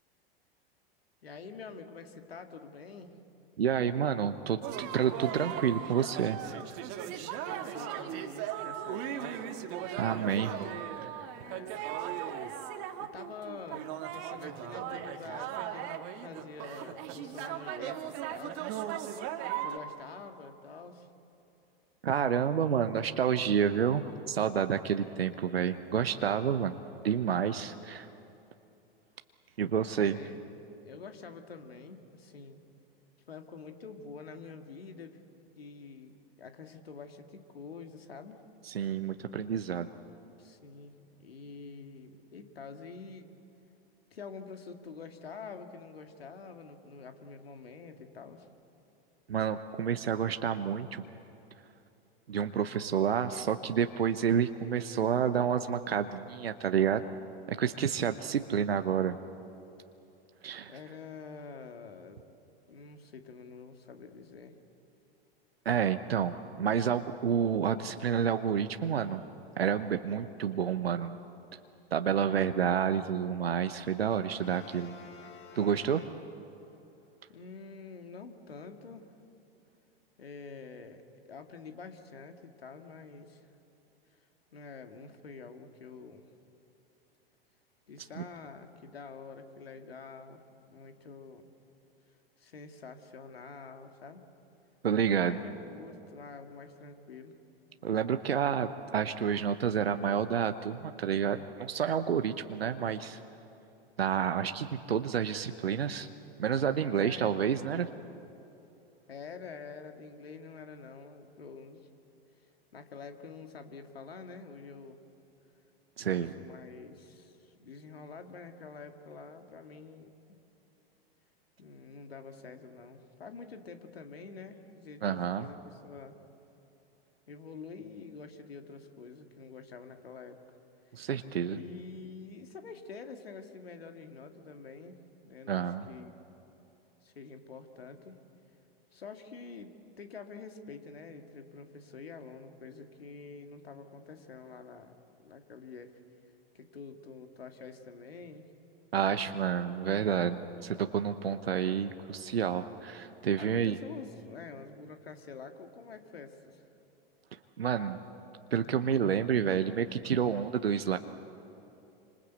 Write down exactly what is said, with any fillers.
E aí, meu amigo, como é que você tá? Tudo bem? E aí, mano, tô, tô, tra- tô tranquilo com você. Oui, oui, oui, c'est bon. Amém. Eu tava pensando aqui que há um tempo atrás você fazia professor de matemática, você gostava e tal. Caramba, mano, nostalgia, viu? Saudade daquele tempo, velho. Gostava, mano, demais. E você? É, eu gostava também, assim, foi uma época muito boa na minha vida, que acrescentou bastante coisa, sabe? Sim, muito aprendizado. Sim, e, e tal. E tinha algum professor que tu gostava, que não gostava no, no a primeiro momento e tal? Mano, comecei a gostar muito de um professor lá, só que depois ele começou a dar umas mancadinhas, tá ligado? É que eu esqueci a disciplina agora. Era. Não sei, também não vou saber dizer. É, então, mas algo- o, a disciplina de algoritmo, mano, era be- muito bom, mano. Tabela verdade e tudo mais, foi da hora estudar aquilo. Tu gostou? Hum, não tanto. É, eu aprendi bastante e tal, mas não, é, não foi algo que eu disse, ah, que da hora, que legal, muito sensacional, sabe? Tô Foi algo ligado. mais curto, algo mais tranquilo. Eu lembro que a- as tuas notas eram a maior da turma, tá ligado? Não só em algoritmo, né? Mas na, acho que em todas as disciplinas, menos a de inglês, talvez, né? Era, era de inglês, não era não. Eu, naquela época eu não sabia falar, né? Hoje eu já Sei. sou mais desenrolado, mas naquela época lá, pra mim, hum, não dava certo não. Faz muito tempo também, né? De jeito que às Aham. vezes a pessoa evolui e gosta de outras coisas que não gostava naquela época. Com certeza. E isso é besteira, esse negócio de melhores notas também, né? Não acho Aham. que seja importante. Só acho que tem que haver respeito, né, entre professor e aluno, coisa que não estava acontecendo lá na, naquele I F. Que tu, tu, tu acha isso também? Acho, mano, verdade. Você tocou num ponto aí crucial. Teve aí. Aconteceu umas, é, umas burocracias lá, co- como é que foi essa? Mano, pelo que eu me lembro, velho, ele meio que tirou onda do Slack.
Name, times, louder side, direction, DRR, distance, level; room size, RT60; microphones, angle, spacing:
voice 1, 1.2-3.2 7.2-9.5 11.4-11.8 13.0-13.9 14.1-18.0 18.3-18.6 19.6-21.1 30.1-30.5 30.8-32.6 33.3-35.2 35.6-38.4 40.4-40.9 41.2-43.3 44.1-48.5 60.7-62.2 62.7-64.5 77.3-79.1 80.2-81.0 81.3-83.4 84.5-86.2 87.9-90.4 90.7-91.4 92.4-94.2 95.1-97.3 106.8-107.5 109.1-111.8 112.7-115.0 116.0-120.4 121.6-126.1 127.3-130.4 131.0-131.1 131.5-136.2 137.0-138.2 138.9-144.9 145.2-145.9 146.5-148.5 153.4-156.7, left 5 dB, 75° left, 6 dB, 2.2 m, -47 dB
voice 2, 3.6-4.6 4.9-6.4 10.0-10.7 10.9-11.3 22.0-26.8 27.0-28.1 29.6-30.2 38.6-39.9 49.3-51.0 52.3-57.1 57.5-59.2 60.4-60.7 65.6-69.2 69.6-71.2 71.9-75.0 75.6-76.0 88.2-88.3 94.8-95.4 97.8-103.2 104.0-106.1 106.4-107.9 116.0-116.3 125.0-125.5 130.9-131.6 135.5-135.8 148.9-153.8 157.6-158.0 158.5-161.0, right 8 dB, 80° right, 9 dB, 1.0 m, -29 dB
sound 1, 4.6-19.8, right 11 dB, 45° right, 2.0 m, -38 dB
Brass instrument, 74.1-76.7, left 4 dB, 40° left, 3.7 m, -52 dB
27.5 x 26.0 x 8.2 m, 2.9 s
figure-of-eight pair, 95°, 30 cm